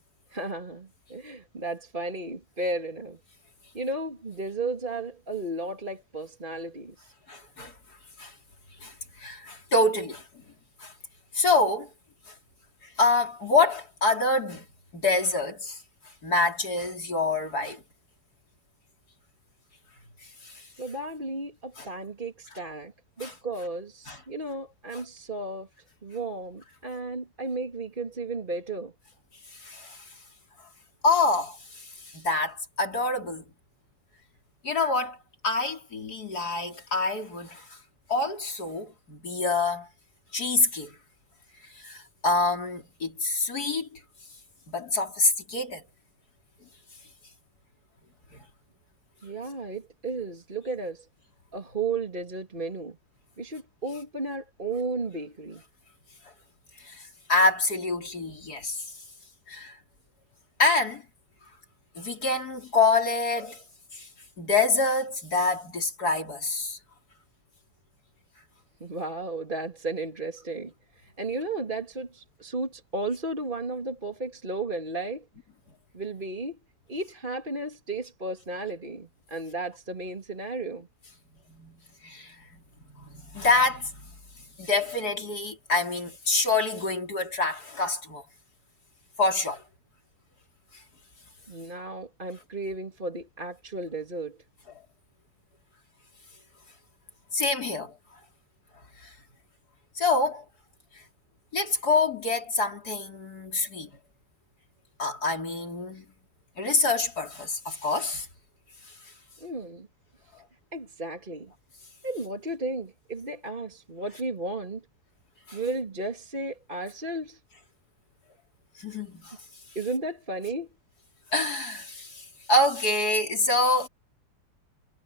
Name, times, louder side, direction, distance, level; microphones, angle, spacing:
voice 1, 0.3-3.2 3.7-7.1 20.8-25.7 26.0-28.9 49.2-51.1 51.5-53.0 53.4-55.6 68.8-75.3 75.9-76.6 76.9-80.9 91.5-94.4 109.4-109.9 110.7-111.5 112.0-114.8 115.5-117.4 119.7-120.7, right 2 dB, 25° right, 2.9 m, -34 dB
voice 2, 7.3-7.7 8.2-8.3 8.8-10.2 10.8-10.9 11.3-11.9 13.0-14.7 14.9-15.8 16.2-17.8 20.4-20.5 21.8-21.9 23.2-23.3 24.1-24.2 24.9-25.0 29.5-30.0 31.0-33.4 34.6-35.2 35.4-37.6 38.1-39.9 40.3-40.9 41.7-44.0 44.7-45.8 48.3-48.4 56.8-58.9 59.5-59.8 60.6-61.0 62.0-63.6 63.9-64.1 64.4-66.8 81.5-82.6 82.9-83.9 84.6-88.2 89.2-89.6 97.3-97.9 99.0-99.1 100.0-100.4 101.5-103.9 105.0-106.0 106.6-108.3 115.5-115.6 118.8-119.4 121.3-123.9, left 3 dB, 55° left, 4.3 m, -26 dB
omnidirectional pair, 2.0 m